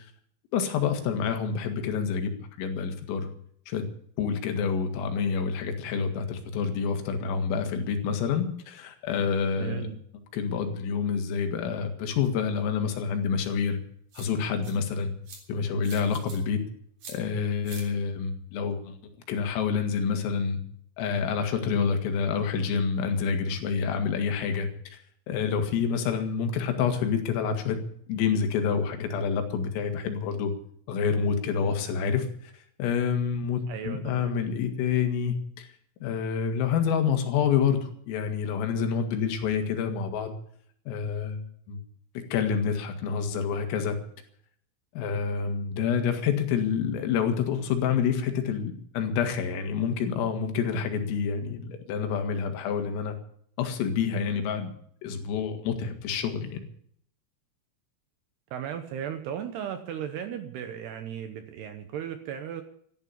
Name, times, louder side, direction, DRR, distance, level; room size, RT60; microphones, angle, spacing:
voice 1, 0.5-3.3 3.7-3.8 4.2-9.9 10.3-13.8 14.2-15.1 15.5-16.6 17.1-18.9 19.3-20.6 21.0-25.0 25.3-27.8 28.1-30.5 30.9-32.3 32.8-35.7 36.0-40.3 40.9-41.8 42.2-44.0 45.0-53.2 53.6-54.7 55.0-56.6, left 6 dB, 85° left, 5 dB, 4.6 m, -28 dB
voice 2, 9.6-10.0 33.7-34.4 58.5-62.6, right 9 dB, 75° right, 8 dB, 2.6 m, -36 dB
sound 1, 13.4-13.5 14.1-14.7 15.2-15.4 15.8-16.4 17.0-17.2 17.6-17.8, right 4 dB, 45° right, 4.7 m, -44 dB
14.5 x 11.0 x 8.3 m, 0.64 s
omnidirectional pair, 5.8 m